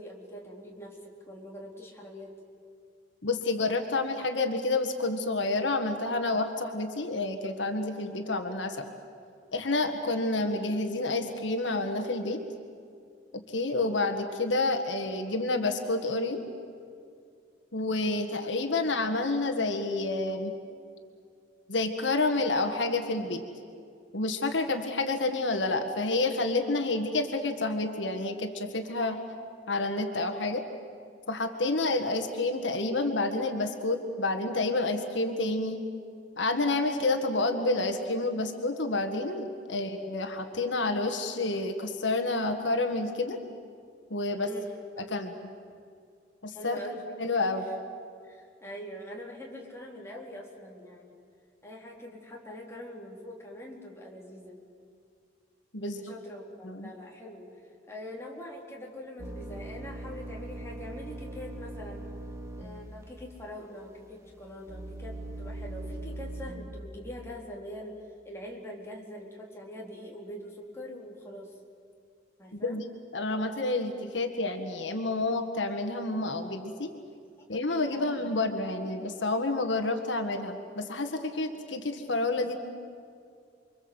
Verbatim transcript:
قبل كده تعملي بنفسك ولا ما جربتيش حلويات؟ بصي جربت اعمل حاجه قبل كده بس كنت صغيره، عملتها انا وواحده صاحبتي، آه، كانت عندي في البيت وعملناها سوا. احنا كنا مجهزين ايس كريم عملناه في البيت. اوكي، وبعد كده آه، جبنا بسكوت اوريو، وتقريبا عملنا زي آه، زي كراميل او حاجه في البيت، ومش فاكره كان في حاجه تانية ولا لا. فهي خلتنا، هي دي كانت فكره صاحبتي يعني، هي كانت شافتها على النت او حاجه. فحطينا الايس كريم تقريبا، بعدين البسكوت، بعدين تقريبا ايس كريم تاني. قعدنا نعمل كده طبقات بالايس كريم والبسكوت، وبعدين آه، حطينا على الوش، آه، كسرنا كراميل كده وبس. اكلنا. بس حلو قوي. حلوة اوي. ايوه انا بحب الكراميل قوي اصلا يعني، اي حاجه كده تتحط عليها كراميل من فوق كمان تبقى لذيذه. انت بالظبط. شاطره والله، لا لا حلو. آه نوعي كده، كل ما تبقي زهقانه حاولي تعملي حاجه، اعملي كيكات مثلا. آه كيكه فراوله، كيكه شوكولاته، كيكات بتبقى حلوه. في كيكات سهله بتبقي تجيبيها جاهزه، اللي هي العلبه الجاهزه اللي بتحطي عليها دقيق وبيض وسكر وخلاص، عارفه. بالظبط. انا عامة الكيكات يعني يا اما ماما بتعملها، ماما او جدتي، يا اما بجيبها من بره يعني، بس عمري ما جربت اعملها. بس حاسه فكره كيكه الفراوله دي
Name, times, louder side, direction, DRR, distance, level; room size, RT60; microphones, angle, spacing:
voice 1, 0.0-2.4 44.3-45.3 46.5-47.2 47.4-47.7 48.2-51.2 51.6-54.6 55.8-57.5 57.9-62.0 62.6-68.0 68.2-71.5 72.4-72.8 77.4-77.5 77.9-78.1, left 1 dB, 15° left, -2 dB, 4.0 m, -43 dB
voice 2, 3.2-8.9 9.5-12.4 13.5-16.4 17.7-20.5 21.7-23.4 24.1-29.2 29.7-30.6 31.3-35.8 36.4-43.4 44.1-44.5 45.0-45.3 46.4-46.8 47.2-47.7 55.7-56.0 56.6-56.9 72.5-72.8 73.1-76.9 77.5-82.6, left 2 dB, 75° left, 5 dB, 1.7 m, -29 dB
sound 1, 59.2-62.7 63.0-63.1 63.8-66.5, right 1 dB, 15° right, 2.2 m, -40 dB
29.5 x 23.5 x 8.1 m, 2.4 s
head